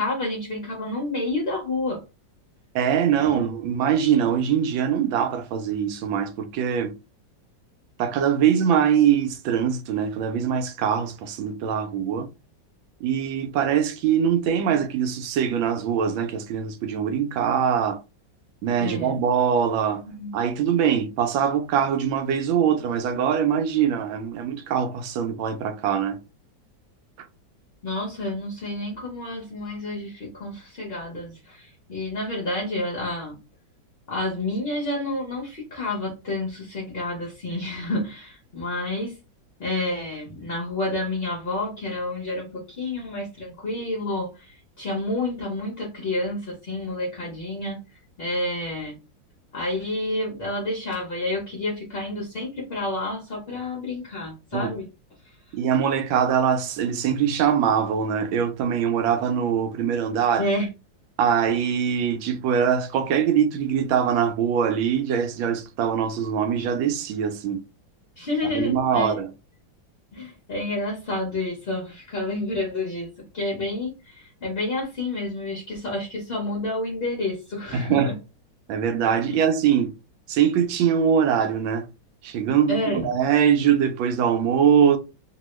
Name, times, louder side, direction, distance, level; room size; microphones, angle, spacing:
voice 1, 0.0-2.0 3.2-3.5 18.8-19.1 20.0-20.4 27.8-33.3 34.1-39.1 39.6-49.0 49.5-54.9 55.2-55.3 60.4-60.7 68.2-69.1 70.1-78.1 82.7-83.1, left 2 dB, 50° left, 0.7 m, -29 dB
voice 2, 2.7-6.9 8.0-12.3 13.0-18.0 18.6-20.0 20.3-26.2 54.5-54.7 55.5-60.5 61.2-67.6 68.4-69.3 77.7-78.1 78.7-79.9 80.3-81.8 82.2-85.0, right 8 dB, 85° right, 1.3 m, -22 dB
2.9 x 2.6 x 3.0 m
omnidirectional pair, 2.1 m